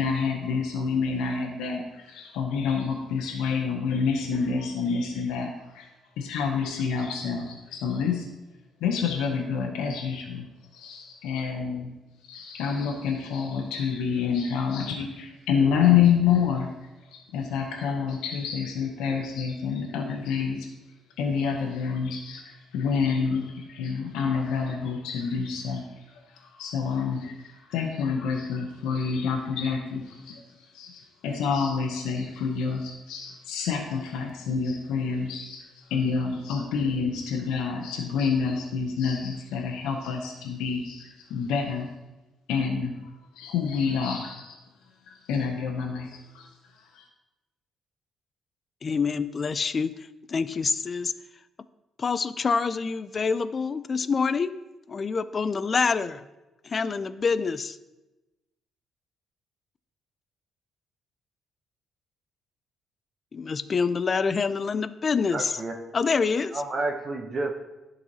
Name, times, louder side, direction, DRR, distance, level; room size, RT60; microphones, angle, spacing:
voice 1, 0.0-5.9 6.2-8.3 8.8-10.4 10.7-11.9 12.3-16.7 17.1-20.7 21.2-25.8 26.3-41.9 42.5-43.0 43.4-44.6 45.1-46.1 46.3-46.5 46.9-47.0, left 6 dB, 85° left, 2 dB, 0.7 m, -28 dB
voice 2, 48.8-51.1 52.0-54.6 54.9-56.2 56.6-57.8 63.3-65.6 65.9-66.6, left 5 dB, 45° left, 14 dB, 0.3 m, -26 dB
voice 3, 65.3-65.7 66.5-67.5, right 2 dB, 45° right, 2 dB, 0.7 m, -30 dB
10.5 x 3.9 x 2.7 m, 1.1 s
supercardioid pair, 70°, 0 cm